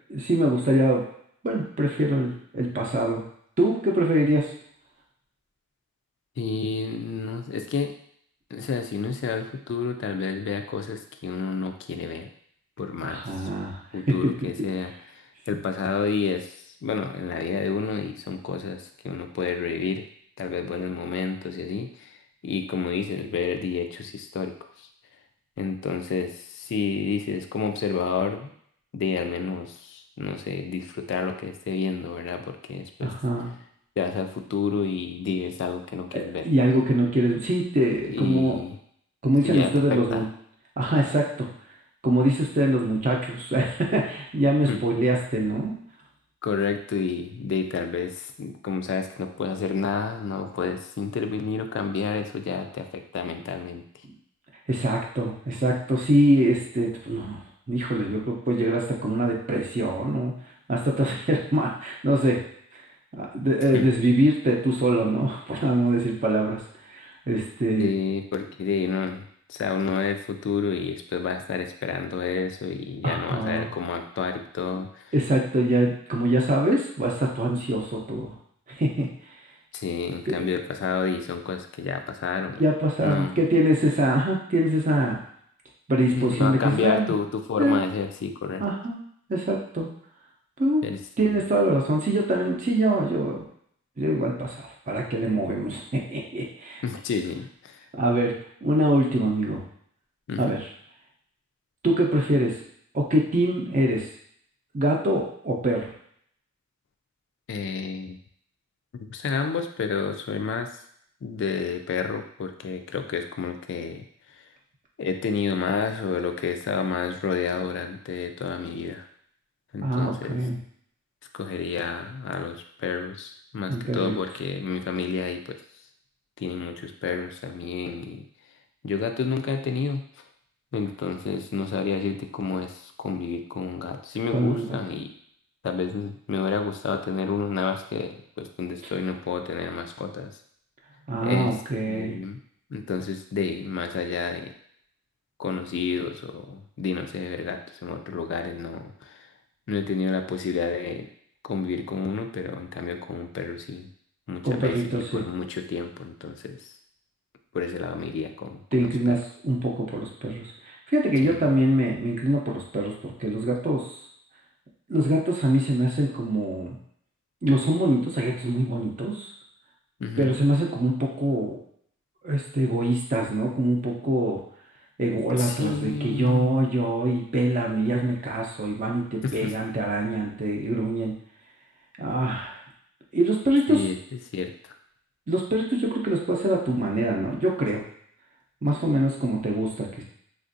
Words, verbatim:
Sí me gustaría, bueno, prefiero el, el pasado. ¿Tú qué preferirías? Y no, es que, o sea, si uno se va al futuro, tal vez vea cosas que uno no quiere ver, por más Ajá. futuro que sea. El pasado y es, bueno, en la vida de uno y son cosas que uno puede revivir, tal vez buenos momentos y así. Y como dices, ver de hechos históricos. Entonces, si dices como observador, de al menos, no sé, disfrutar lo que esté viendo, ¿verdad? Porque después Ajá. te vas al futuro y dices algo que no quieres ver. Y algo que no quieres, sí, te, como, Y, como y dicen ya te ustedes los, mu- afecta. ajá, exacto, como dice ustedes los muchachos, ya me spoileaste, ¿no? Correcto, y de tal vez, como sabes que no puedes hacer nada, no puedes intervenir o cambiar, eso ya te afecta mentalmente. Exacto, exacto, sí, este, no, híjole, yo creo que puedes llegar hasta con una depresión, ¿no? Hasta te hacer mal, no sé, a- de- eh, desvivirte tú solo, ¿no? Para no decir palabras, este, Sí, porque de, no, o sea, uno ve el futuro y después va a estar esperando eso y ya no va a saber ajá, cómo actuar y todo. exacto, ya, como ya sabes, vas a estar tú ansioso todo. Sí, en cambio el pasado y son cosas que ya pasaron Ya y pasaron, que no, tienes esa, ajá, tienes esa sí, no predisposición va a de que dices, cambiar tu, tu ah, forma ya, de ser, sí, correcto. ajá, exacto. Tú Pero tienes sí, toda la razón. Sí, yo también, sí, yo, yo, yo igual pasar. ¿Para qué le movemos? sí, sí. A ver, una última, amigo. A Ujú. ver, ¿tú qué prefieres? ¿O qué team eres? ¿Gato o perro? Eh, Me gustan ambos, pero soy más de perro porque creo que es como el que he tenido más o de lo que he estado más rodeado durante toda mi vida. Ah, ok, Entonces, escogería a los perros más un que todo perrito. porque mi familia ahí pues tiene muchos perros también y yo gatos nunca he tenido. Entonces, no sabría decirte cómo es convivir con un gato. Sí me Con un gustan gato. y tal vez me hubiera gustado tener uno, nada más que pues donde estoy no puedo tener mascotas. Ah, ok. Este, entonces, de más allá de conocidos o de no sé, ver gatos en otros lugares, no, no he tenido la posibilidad de convivir con uno, pero en cambio con un perro sí, Con muchas veces y perritos, sí. por mucho tiempo. Entonces, por ese lado me iría con, Te con los inclinas perros. un poco por los perros. Fíjate que yo Sí. también me, me inclino por los perros porque los gatos, los gatos a mí se me hacen como, los son bonitos, hay gatos muy bonitos, pero se Ujú. me hacen como un poco, este, egoístas, ¿no? Como un poco ególatras de que Sí. yo, yo, y pelan, y hazme caso, y van y te pegan, te arañan, te gruñen. Ah, y los Sí, perritos, es cierto. los perritos yo creo que los puedes hacer a tu manera, ¿no? Yo creo, más o menos como te gusta, que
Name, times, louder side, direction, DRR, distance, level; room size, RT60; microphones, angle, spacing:
voice 1, 0.1-1.0 1.4-3.2 3.6-4.5 13.0-13.8 14.1-14.3 14.6-14.7 33.0-33.5 36.1-38.6 39.2-40.2 40.8-41.5 42.0-45.8 54.7-57.4 57.7-60.3 60.7-62.4 63.2-66.6 66.9-67.9 73.0-73.7 75.1-78.3 78.7-79.1 80.3-80.5 82.6-85.2 85.9-87.1 87.6-87.8 88.6-89.0 89.3-89.9 90.6-90.9 91.2-93.5 94.0-96.8 97.9-98.3 98.6-99.6 100.4-100.6 101.8-102.5 102.9-104.1 104.7-105.9 119.8-120.6 123.7-124.2 134.3-134.8 141.1-142.2 154.4-155.2 158.7-163.9 164.9-166.8 167.4-169.3 170.2-171.6 172.2-174.4 175.0-181.1 182.0-182.6 183.1-183.8 185.3-187.8 188.6-190.0, right 1 dB, 35° right, 0 dB, 0.5 m, -24 dB
voice 2, 6.4-7.9 8.5-12.3 12.8-13.2 13.9-14.9 15.5-16.5 16.8-20.0 20.4-22.1 22.4-24.5 25.6-28.5 28.9-33.1 34.0-36.5 38.0-38.8 39.4-40.3 44.7-44.8 46.4-53.8 63.7-63.9 67.8-75.1 79.7-82.6 83.0-83.4 86.2-88.6 90.8-91.4 96.8-97.8 100.3-100.5 107.5-108.2 108.9-110.7 111.2-114.1 115.0-119.0 119.7-120.4 121.3-125.6 126.4-128.2 128.8-130.0 130.7-135.1 135.6-140.3 141.2-141.5 141.9-142.4 142.7-144.5 145.4-149.2 149.7-151.1 151.4-153.9 154.3-156.6 157.5-159.2 161.2-161.5 170.0-170.3 175.4-176.5 179.2-179.5 183.7-184.0 184.3-184.5, left 5 dB, 60° left, 6 dB, 0.3 m, -29 dB
3.4 x 2.4 x 2.6 m, 0.63 s
head